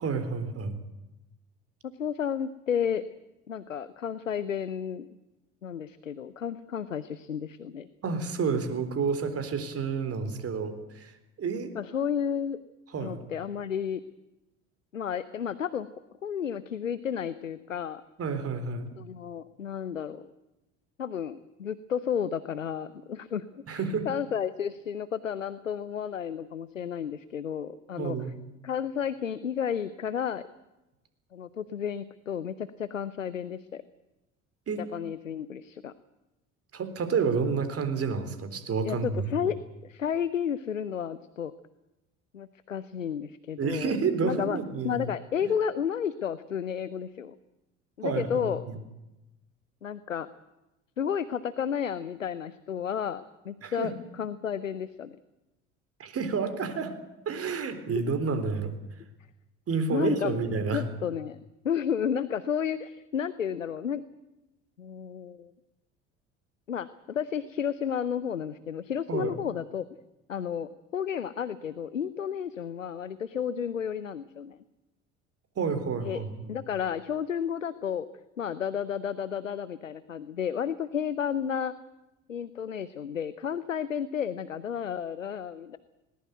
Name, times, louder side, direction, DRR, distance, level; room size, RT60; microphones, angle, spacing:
voice 1, 0.0-0.8 8.0-11.7 12.9-13.2 18.2-18.9 23.7-24.1 28.0-28.3 34.7-34.8 36.7-39.5 43.6-45.1 48.0-48.8 53.6-53.9 56.0-56.9 57.3-58.7 59.7-60.8 69.1-69.3 75.6-76.3, right 5 dB, 40° right, 10 dB, 3.8 m, -30 dB
voice 2, 2.0-3.0 3.5-5.1 5.6-7.9 11.7-12.6 13.0-14.0 14.9-15.9 16.2-18.0 19.0-20.3 21.0-28.2 28.6-30.4 31.3-33.8 34.8-35.9 38.8-39.6 39.8-41.5 42.3-44.0 44.2-44.6 44.8-47.4 48.0-48.6 49.8-50.3 51.0-55.2 57.9-58.0 59.9-61.4 61.6-64.0 64.8-65.5 66.7-69.9 70.3-74.6 76.0-76.2 76.5-78.1 78.4-81.7 82.3-85.8, left 8 dB, 90° left, 16 dB, 0.7 m, -32 dB
20.0 x 19.0 x 9.2 m, 0.98 s
figure-of-eight pair, 60°, 38 cm